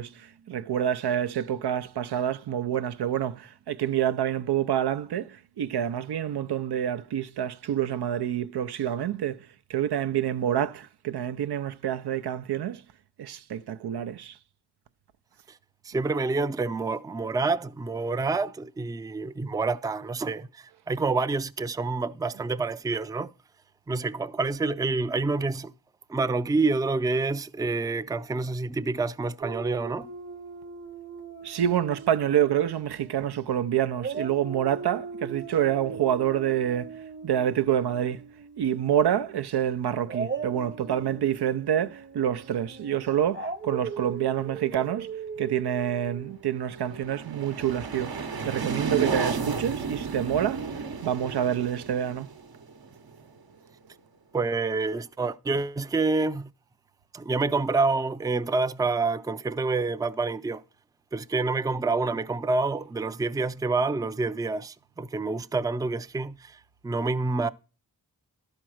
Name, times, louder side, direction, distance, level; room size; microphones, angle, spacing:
voice 1, 0.0-9.4 9.7-12.8 13.2-14.4 31.4-36.9 37.2-38.2 38.6-45.1 45.4-52.3, right 10 dB, 85° right, 0.5 m, -27 dB
voice 2, 15.8-23.3 23.9-25.7 26.1-30.1 54.3-56.5 57.1-60.6 61.1-66.6 66.8-67.5, right 3 dB, 10° right, 0.3 m, -27 dB
Dog, 29.4-33.6 34.0-39.0 40.1-47.0, right 5 dB, 30° right, 0.8 m, -39 dB
sound 1, 46.7-53.4, right 5 dB, 65° right, 0.9 m, -33 dB
11.5 x 4.4 x 6.3 m
cardioid pair, 50°, 39 cm